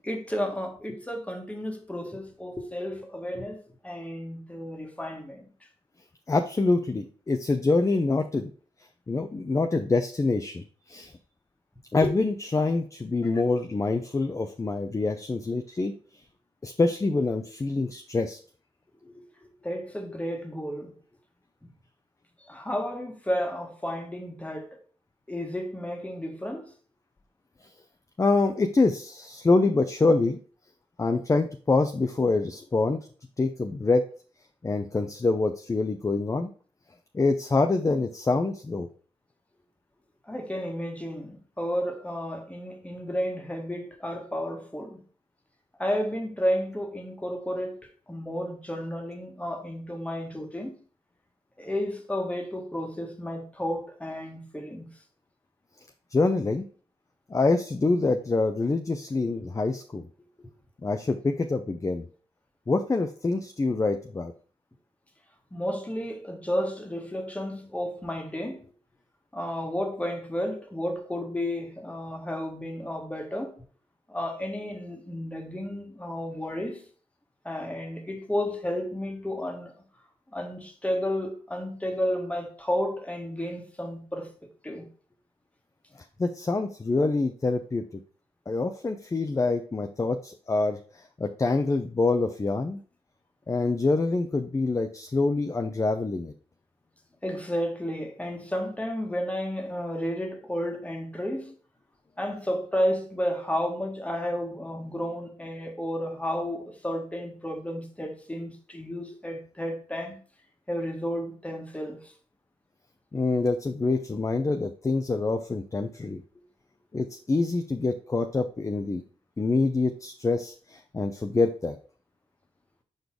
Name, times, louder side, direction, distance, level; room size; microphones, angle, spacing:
voice 1, 0.0-3.6 3.8-5.5 12.0-12.1 19.0-20.9 22.5-24.8 25.3-26.7 40.3-45.0 45.8-50.8 51.6-54.9 59.3-59.5 60.4-60.5 65.5-68.6 69.3-73.5 74.1-76.8 77.4-79.7 80.3-84.9 97.2-101.5 102.2-110.2 110.7-112.1, equal, 10° left, 1.5 m, -32 dB
voice 2, 6.3-8.5 9.1-11.2 11.9-15.9 16.6-18.4 28.2-30.4 31.0-33.1 33.4-34.1 34.6-36.5 37.1-38.9 56.1-56.7 57.3-60.1 60.8-62.1 62.7-64.3 86.0-87.9 88.5-92.8 93.5-96.3 113.1-116.2 116.9-119.0 119.4-121.8, left 3 dB, 30° left, 0.6 m, -26 dB
5.1 x 4.1 x 4.7 m
cardioid pair, 60°, 11 cm